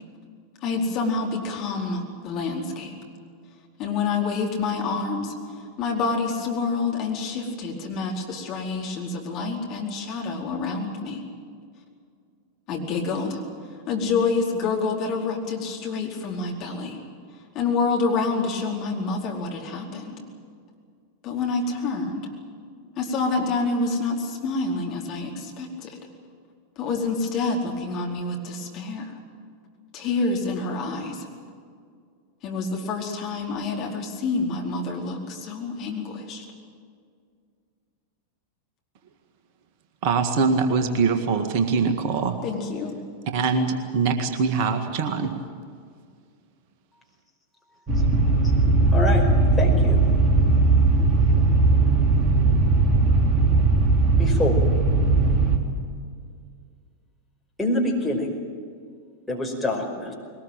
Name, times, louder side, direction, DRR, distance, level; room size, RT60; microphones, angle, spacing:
voice 1, 0.6-2.9 3.8-5.3 5.8-11.2 12.7-13.4 13.9-17.0 17.5-20.2 21.2-22.3 23.0-26.0 26.8-29.1 29.9-31.3 32.4-36.4 42.4-42.9, left 4 dB, 35° left, 0 dB, 4.6 m, -27 dB
voice 2, 40.0-42.4 43.3-45.3, right 5 dB, 45° right, 7 dB, 1.9 m, -23 dB
sound 1, 47.9-55.6, right 3 dB, 25° right, 3.7 m, -19 dB
voice 3, 48.9-49.2 49.6-50.0 54.2-54.6 57.6-58.3 59.3-60.1, left 1 dB, 5° left, -1 dB, 5.4 m, -25 dB
21.5 x 20.0 x 9.3 m, 2.2 s
figure-of-eight pair, 90°, 0 cm